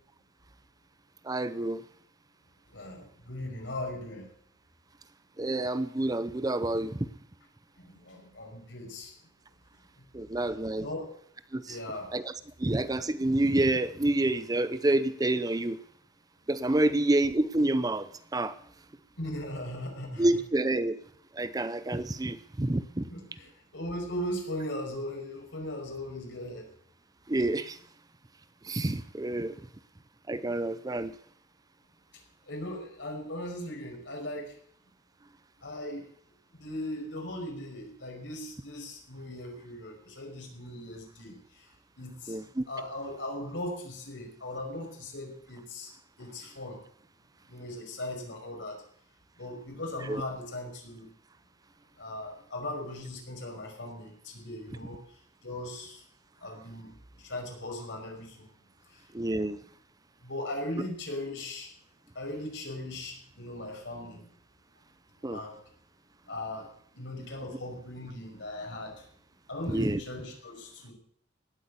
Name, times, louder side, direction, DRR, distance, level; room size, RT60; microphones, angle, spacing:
voice 1, 1.2-1.8 5.4-7.1 10.1-10.9 11.5-11.8 12.1-12.3 12.6-15.8 16.5-18.6 20.2-21.0 21.3-23.0 27.3-27.8 28.6-29.6 30.3-31.1 42.3-42.6 50.1-50.2 59.1-59.6 65.2-65.4 69.7-70.0, right 1 dB, 20° right, 14 dB, 0.6 m, -28 dB
voice 2, 2.7-4.3 7.8-9.1 10.1-10.2 10.8-11.1 11.6-12.1 19.2-20.3 23.1-26.7 32.5-34.5 35.6-36.1 36.5-41.4 42.0-42.4 42.7-45.9 46.2-46.8 47.5-48.8 49.4-51.1 52.0-55.0 55.4-56.0 56.4-58.4 60.2-61.7 62.2-64.3 65.3-65.6 66.3-66.7 67.0-69.0 69.5-70.9, left 1 dB, 70° left, 1 dB, 5.6 m, -38 dB
18.0 x 8.5 x 8.3 m, 0.63 s
head